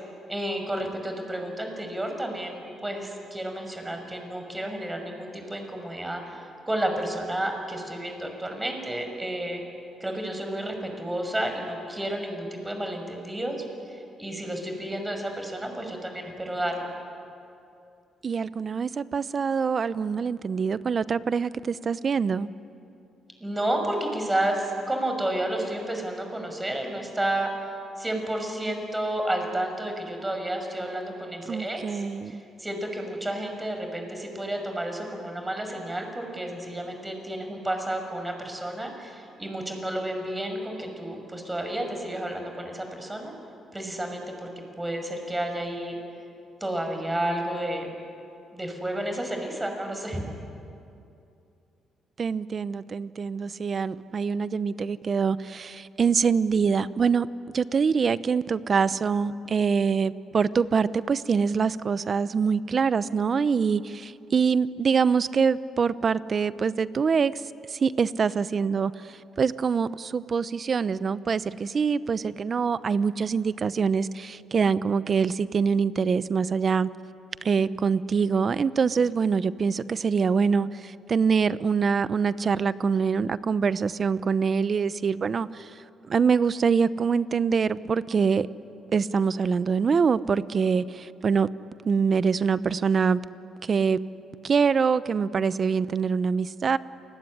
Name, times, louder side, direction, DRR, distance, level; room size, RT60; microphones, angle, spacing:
voice 1, 0.3-9.6 10.0-16.9 23.4-27.5 28.0-43.3 43.7-44.5 44.8-46.0 46.6-47.9 48.5-50.2, right 1 dB, 15° right, 4 dB, 6.3 m, -31 dB
voice 2, 18.2-22.5 31.5-32.4 52.2-57.3 57.5-67.3 67.7-76.9 77.4-85.7 86.1-88.5 88.9-91.5 91.8-93.2 93.6-94.0 94.4-96.8, right 5 dB, 45° right, 16 dB, 0.8 m, -24 dB
28.5 x 21.0 x 9.9 m, 2.6 s
cardioid pair, 90°, 0 cm